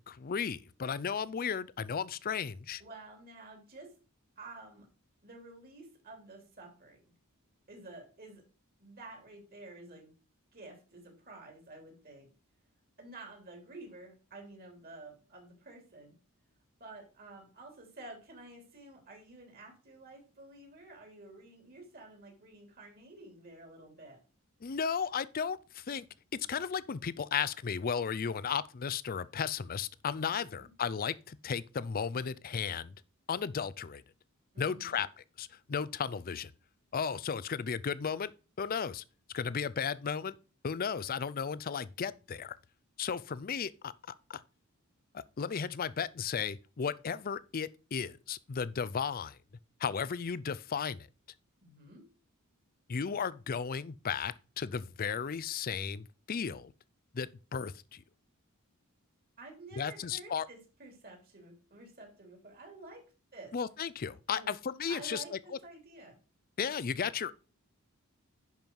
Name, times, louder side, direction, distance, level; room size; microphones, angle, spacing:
voice 1, 0.0-2.8 24.6-26.1 26.3-32.9 33.3-34.0 34.6-35.1 35.4-36.5 36.9-38.3 38.6-39.0 39.3-40.4 40.6-42.5 43.0-43.9 44.3-44.4 45.1-49.4 49.8-51.1 52.9-56.7 57.1-58.0 59.8-60.5 63.5-65.4 66.6-67.3, left 6 dB, 40° left, 0.4 m, -35 dB
voice 2, 2.8-3.9 4.4-4.9 5.2-7.0 7.7-8.4 8.8-10.1 10.5-12.3 13.0-16.1 16.8-24.2 30.4-30.7 34.5-35.0 51.6-52.0 59.4-63.0 63.3-63.5 64.3-64.5 64.9-66.2, right 2 dB, 45° right, 3.1 m, -50 dB
10.5 x 5.4 x 4.6 m
head